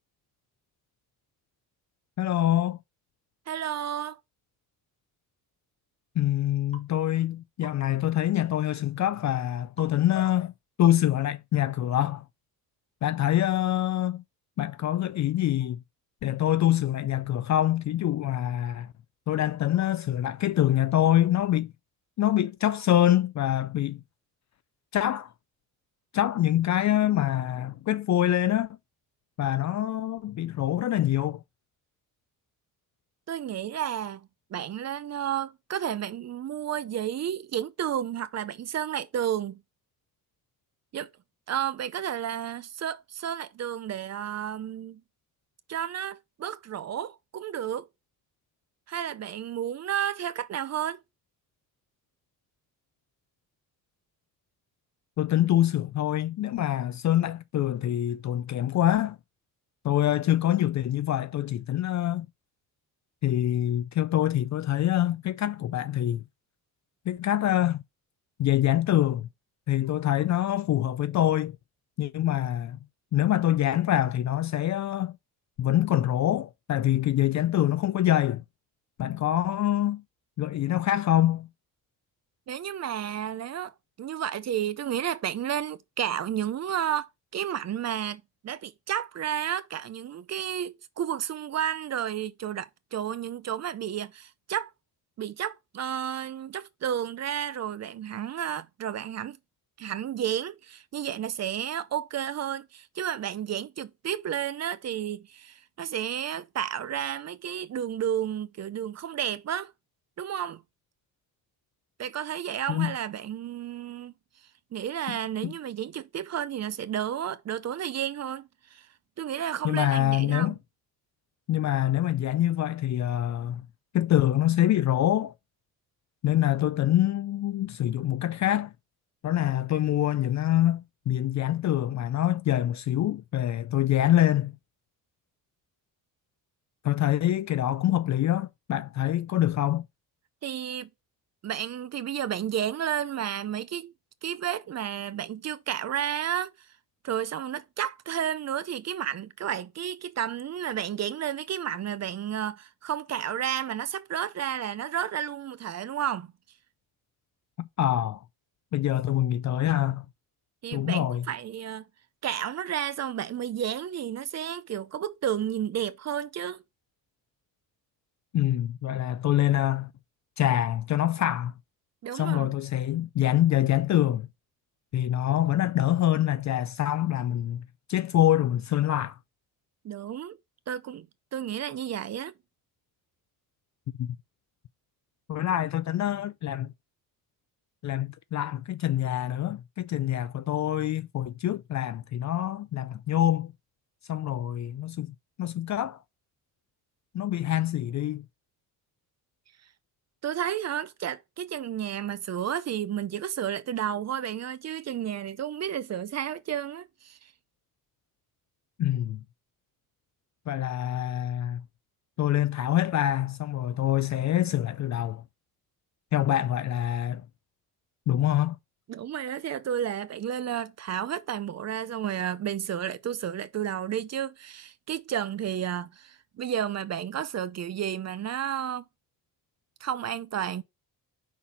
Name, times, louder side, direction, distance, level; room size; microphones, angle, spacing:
voice 1, 2.2-2.8 6.2-10.5 10.8-12.2 13.0-14.2 14.6-15.8 16.2-18.9 19.3-21.7 22.2-24.0 24.9-25.3 26.1-28.8 29.4-31.4 55.2-59.2 59.8-62.3 63.2-66.2 67.1-67.8 68.4-69.3 69.7-71.5 72.0-72.8 73.1-75.2 75.6-78.4 79.0-80.0 80.4-81.5 112.7-112.9 115.1-115.2 115.4-115.5 119.6-120.6 121.5-123.7 123.9-125.3 126.2-128.7 129.2-134.5 136.8-139.9 157.6-158.2 158.7-160.1 160.7-161.3 168.3-169.9 170.4-171.5 172.1-174.3 174.9-177.6 177.9-179.2 184.0-184.1 185.3-186.7 187.8-193.5 194.1-196.0 197.1-198.2 208.8-209.2 210.5-211.6 212.2-215.2 216.1-217.2 218.1-218.6, left 12 dB, 50° left, 0.4 m, -25 dB
voice 2, 3.5-4.2 33.3-39.6 40.9-41.1 41.5-45.0 45.7-47.9 48.9-51.0 82.5-83.7 84.0-94.7 95.2-99.4 99.8-109.7 110.2-110.6 112.0-114.1 114.7-118.9 119.2-120.6 140.4-140.9 141.4-143.9 144.2-146.5 147.0-156.3 160.6-161.9 162.2-166.6 172.0-172.6 179.8-180.4 180.7-181.1 181.3-182.3 200.2-207.3 218.9-228.8 229.8-230.6, right 10 dB, 45° right, 0.5 m, -32 dB
sound 1, 6.7-6.9 7.6-7.8 9.8-10.0 10.3-10.6, equal, 15° left, 1.4 m, -46 dB
5.8 x 4.2 x 4.2 m
cardioid pair, 115°, 38 cm